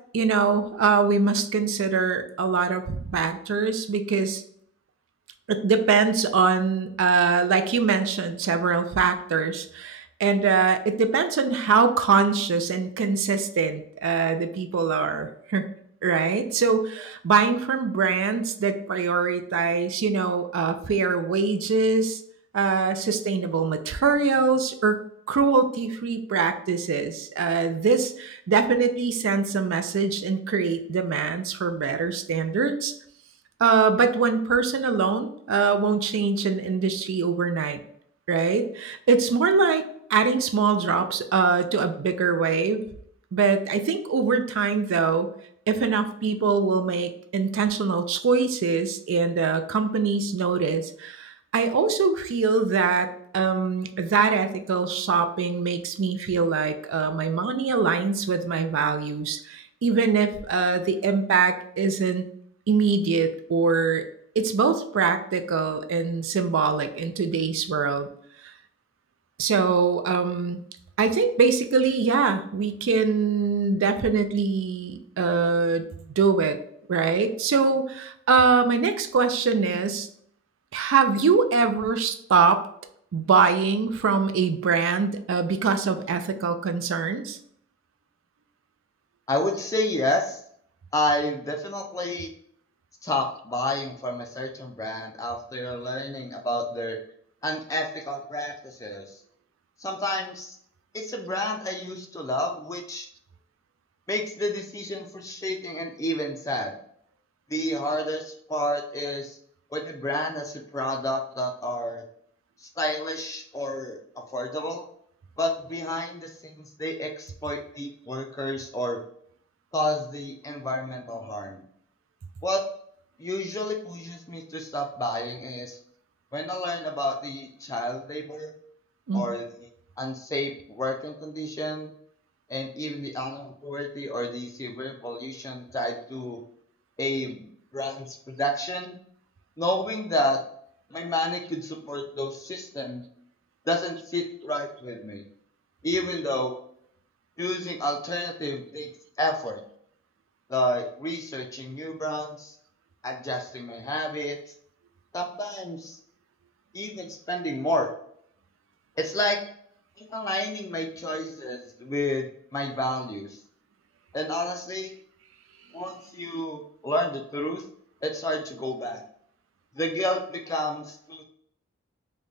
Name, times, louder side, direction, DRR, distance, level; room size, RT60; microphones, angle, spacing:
voice 1, 0.1-4.4 5.5-15.7 16.0-22.2 22.5-25.0 25.3-32.9 33.6-37.8 38.3-42.9 43.3-45.3 45.7-53.1 53.3-62.2 62.7-64.1 64.4-68.1 69.4-70.6 71.0-75.9 76.2-76.6 76.9-80.1 80.7-82.6 83.1-87.4 129.1-129.3, right 5 dB, 80° right, 9 dB, 0.4 m, -23 dB
voice 2, 89.3-90.4 90.9-92.3 93.0-97.0 97.4-99.2 99.8-100.6 100.9-103.1 104.1-106.8 107.5-109.4 109.7-112.0 112.6-114.8 115.4-119.0 119.7-121.6 122.4-122.6 123.2-125.8 126.3-128.6 129.1-129.7 130.0-131.9 132.5-136.4 137.0-137.4 137.7-138.9 139.6-140.4 140.9-143.0 143.7-145.2 145.8-146.6 147.4-148.9 149.2-149.6 150.5-152.5 153.0-154.5 155.1-156.0 156.7-157.9 159.0-159.4 160.0-163.4 164.1-164.9 165.7-167.6 168.0-169.0 169.8-171.2, left 1 dB, 15° left, 3 dB, 0.3 m, -30 dB
3.2 x 2.1 x 3.8 m, 0.65 s
head